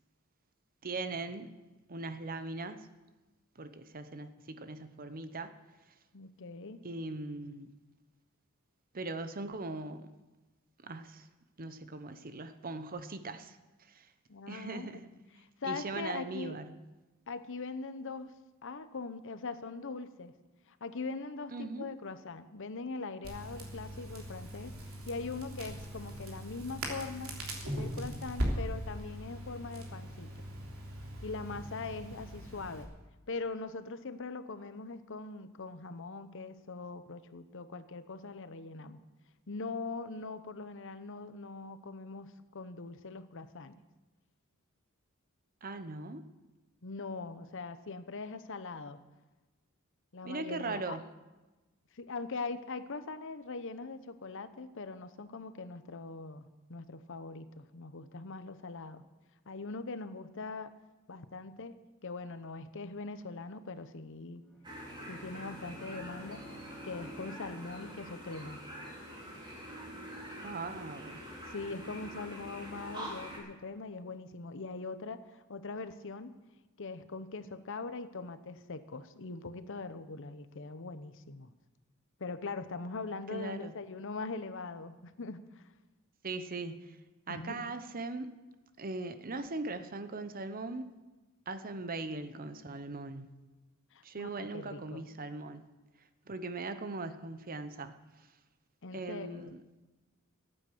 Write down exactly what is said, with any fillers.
tienen unas láminas, porque se hacen así con esa formita. Okay. Y, pero son como más, no sé cómo decirlo, esponjositas. Wow. Y llevan almíbar. Aquí venden dos, ah, con, o sea, son dulces. Aquí venden dos uh-huh. tipos de croissant. Venden el aireado, el clásico, el francés, y hay uno que es como que la misma forma del croissant, pero también en forma de pancito. Y la masa es así suave. Pero nosotros siempre lo comemos es con, con jamón, queso, prosciutto, cualquier cosa le rellenamos. No, no, por lo general no, no comemos con dulce los croissants. Ah, ¿no? No, o sea, siempre es salado. La Mira qué raro. Sí, aunque hay, hay croissants rellenos de chocolate, pero no son como que nuestro, nuestros favoritos. Nos gustan más los salados. Hay uno que nos gusta bastante, que bueno, no es que es venezolano, pero sí, sí tiene bastante demanda, que es con salmón y queso crema. Ah, sí, es como un salmón ahumado y queso crema y es buenísimo. Y hay otra, otra versión que es con queso cabra y tomates secos y un poquito de rúcula y queda buenísimo. Pero claro, estamos hablando claro. del desayuno más elevado. Sí, sí. Acá hacen, eh, no hacen croissant con salmón, hacen bagel con salmón. Yo igual ah, nunca rico. comí salmón, porque me da como desconfianza. ¿En eh, serio?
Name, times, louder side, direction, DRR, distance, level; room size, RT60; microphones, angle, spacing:
voice 1, 0.8-1.5 1.9-2.9 3.6-5.5 6.8-7.7 8.9-10.1 10.8-11.3 11.6-13.6 13.9-14.1 14.5-15.1 15.7-16.7 21.5-21.9 45.6-46.2 50.2-51.0 70.4-71.2 83.3-83.7 86.2-86.9 87.3-88.3 88.8-90.9 91.5-93.3 94.0-95.6 96.3-98.0 98.9-99.6, right 3 dB, 40° right, 10 dB, 0.9 m, -40 dB
voice 2, 6.1-6.8 14.3-15.0 15.4-16.6 17.3-18.3 18.6-20.3 20.7-24.7 25.1-27.3 27.7-30.3 31.2-32.9 33.3-39.0 39.5-43.8 46.8-49.0 50.1-51.0 51.9-59.0 59.5-60.7 61.1-61.8 62.0-64.5 65.1-66.4 66.8-68.6 71.5-76.3 76.8-81.5 82.2-85.4 87.3-87.7 93.9-95.0 98.8-99.4, left 3 dB, 60° left, 11 dB, 0.9 m, -41 dB
Crackle, 23.2-32.8, equal, 75° right, 3.2 m, -40 dB
Bowed string instrument, 64.4-68.1, equal, 5° left, 2.7 m, -53 dB
sound 1, 64.6-73.4, equal, 20° right, 3.2 m, -45 dB
14.5 x 8.8 x 7.9 m, 1.1 s
head